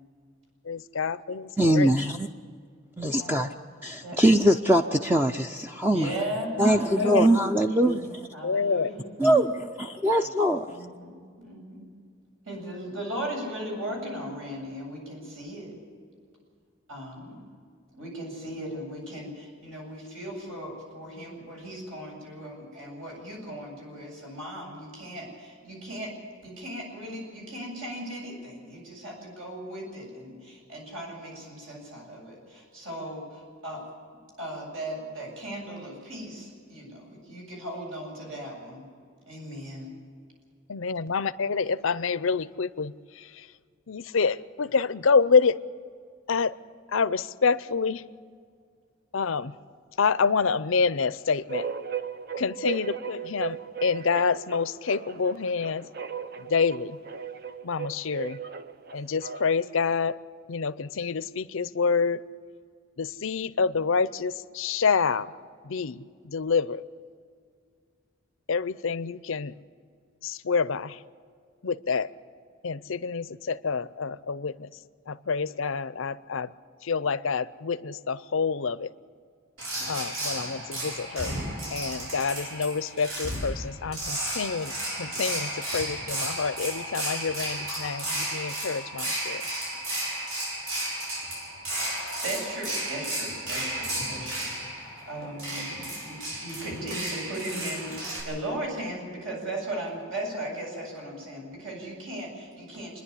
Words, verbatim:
Praise God for his grace. Amen. Bless God. Jesus dropped the charges. Oh my God. Thank you, Lord. Hallelujah. Lord. Woo. Yes, Lord. And the, the Lord is really working on Randy, and we can see it. Um, we can see it, and we can, you know, we feel for for him, what he's going through, and, and what you're going through as a mom. You can't, you can't, you can't really, you can't change anything. You just have to go with it and and try to make some sense out of it. So, uh, uh, that that candle of peace, you know, you can hold on to that one. Amen. Amen. Mama Ada, if I may, really quickly, you said we got to go with it. I I respectfully, um, I, I want to amend that statement. Continue to put him in God's most capable hands daily, Mama Sherry, and just praise God. You know, continue to speak his word. The seed of the righteous shall be delivered. Everything you can swear by with that. Antigone's a, te- uh, uh, a witness. I praise God. I, I feel like I witnessed the whole of it uh, when I went to visit her. And God is no respecter of persons. I'm continuing, continuing to pray with you in my heart. Every time I hear Randy's name, you be encouraged, Mama Sherry. That's true. That's true. That's true. Um, you continue to put him in the Lord's hands, because that's what I'm. That's what I guess that's what I'm saying. Because you can't, you can't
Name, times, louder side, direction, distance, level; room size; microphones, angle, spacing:
voice 1, 0.7-1.9 6.9-7.3 8.4-8.9 40.7-43.5 43.9-45.6 46.3-46.6 46.9-48.0 49.1-49.5 50.0-51.7 52.4-55.9 56.4-57.0 57.6-58.4 58.9-60.2 60.5-62.2 63.0-65.3 65.6-66.8 68.5-69.6 70.2-71.0 71.6-72.1 72.6-74.7 75.1-76.5 76.8-78.9 79.9-81.4 81.7-89.4, left 5 dB, 70° left, 0.6 m, -27 dB
voice 2, 1.6-2.3 3.0-3.5 3.8-6.2 6.6-8.1 9.2-9.5 9.8-10.7, right 1 dB, 10° right, 0.5 m, -22 dB
voice 3, 5.9-9.0 10.7-11.9 12.4-15.7 16.9-17.5 17.9-26.1 26.4-33.9 34.4-38.8 39.3-39.9 92.2-94.5 95.0-95.7 96.0-103.0, right 1 dB, 75° right, 8.0 m, -37 dB
sound 1, 51.5-59.7, right 7 dB, 50° right, 0.8 m, -37 dB
sound 2, 79.6-98.2, right 1 dB, 90° right, 7.5 m, -33 dB
26.0 x 11.0 x 9.9 m
head